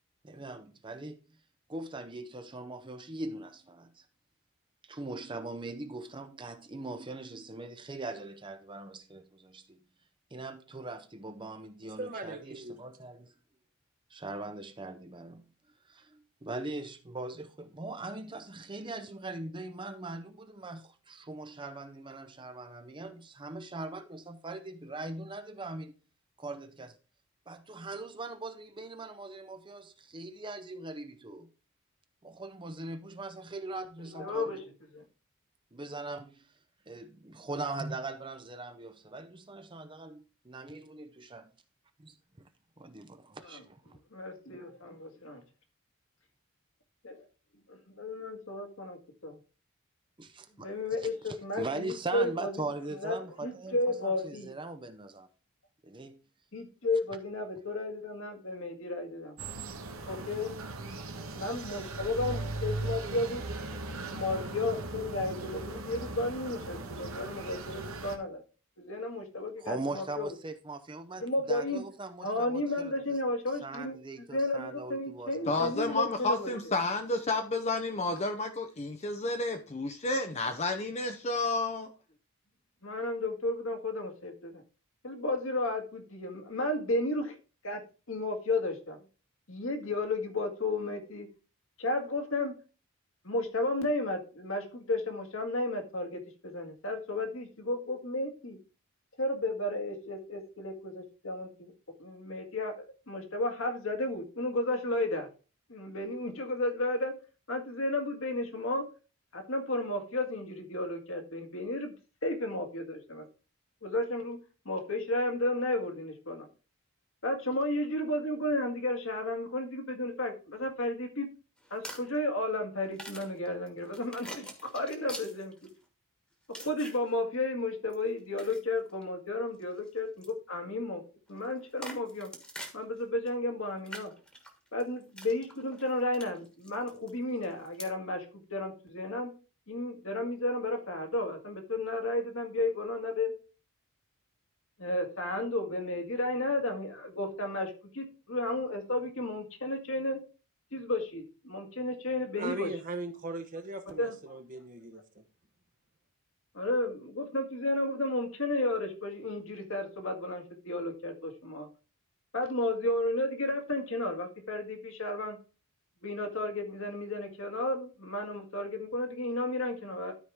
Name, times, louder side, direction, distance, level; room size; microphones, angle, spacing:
voice 1, 0.2-1.2 1.7-4.0 4.8-9.8 10.3-13.3 14.1-15.4 15.9-25.9 26.4-27.0 27.5-31.5 32.2-34.6 35.7-36.5 36.9-41.5 42.0-42.1 42.8-44.0 50.2-50.7 51.0-55.3 55.8-56.2 69.6-73.2 73.6-75.9, right 2 dB, 20° right, 0.7 m, -41 dB
voice 2, 11.8-12.7 152.4-155.2, right 2 dB, 40° right, 1.0 m, -39 dB
voice 3, 34.0-34.6 34.9-35.0 43.5-43.6 44.1-45.4 47.0-47.1 48.0-49.4 50.6-52.5 53.0-54.5 56.5-59.4 60.1-60.5 61.4-63.4 64.1-68.4 68.8-70.3 71.2-71.8 72.2-74.0 74.3-76.5 82.8-84.6 85.0-87.4 87.6-87.8 88.1-89.0 89.5-91.3 91.8-92.5 93.2-98.6 99.2-101.7 102.0-105.3 105.7-107.1 107.5-108.8 109.3-111.9 112.2-113.3 113.8-114.4 114.7-116.5 117.2-121.3 121.7-125.5 126.6-131.0 131.3-132.3 132.7-134.1 134.7-139.3 139.7-143.3 144.8-150.2 150.7-152.7 154.0-154.1 156.5-161.7 162.3-165.4 166.0-170.1, left 2 dB, 65° left, 1.9 m, -33 dB
sound 1, 59.4-68.2, right 2 dB, 75° right, 1.3 m, -38 dB
voice 4, 75.5-81.9, left 2 dB, 30° left, 0.6 m, -31 dB
sound 2, 121.6-122.2 122.8-125.8 126.5-127.2 127.9-129.0 129.5-129.9 130.2-130.3 131.3-133.3 133.7-137.9, equal, 5° left, 1.5 m, -46 dB
12.5 x 4.9 x 3.5 m
head